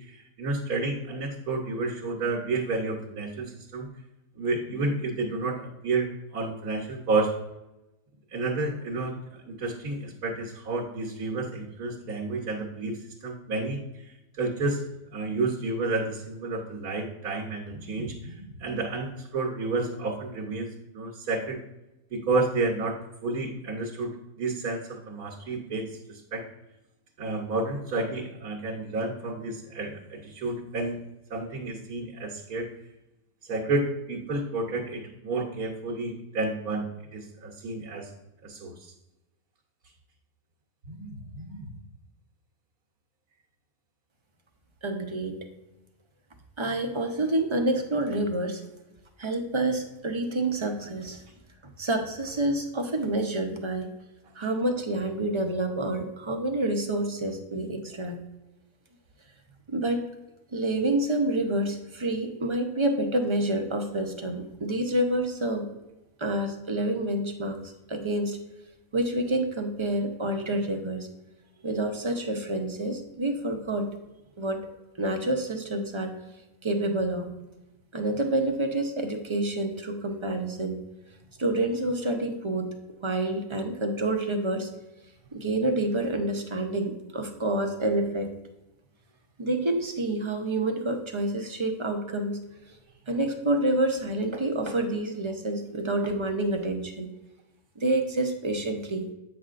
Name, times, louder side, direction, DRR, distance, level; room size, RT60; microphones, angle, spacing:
voice 1, 0.0-3.9 4.3-7.4 8.3-21.6 22.1-26.5 27.2-31.0 31.3-32.7 33.4-38.1 38.4-38.9 40.8-41.7, right 3 dB, 80° right, -3 dB, 1.4 m, -31 dB
voice 2, 44.8-45.5 46.6-48.6 49.2-51.2 51.8-53.9 54.4-58.2 59.7-60.0 60.5-65.7 66.2-68.4 68.9-71.1 71.6-73.9 74.4-74.7 75.0-76.2 76.6-77.3 77.9-80.8 81.4-82.7 83.0-84.7 85.3-88.3 89.4-92.4 93.1-97.1 97.8-99.1, right 1 dB, 40° right, 4 dB, 0.4 m, -28 dB
8.3 x 6.0 x 2.5 m, 0.96 s
omnidirectional pair, 1.5 m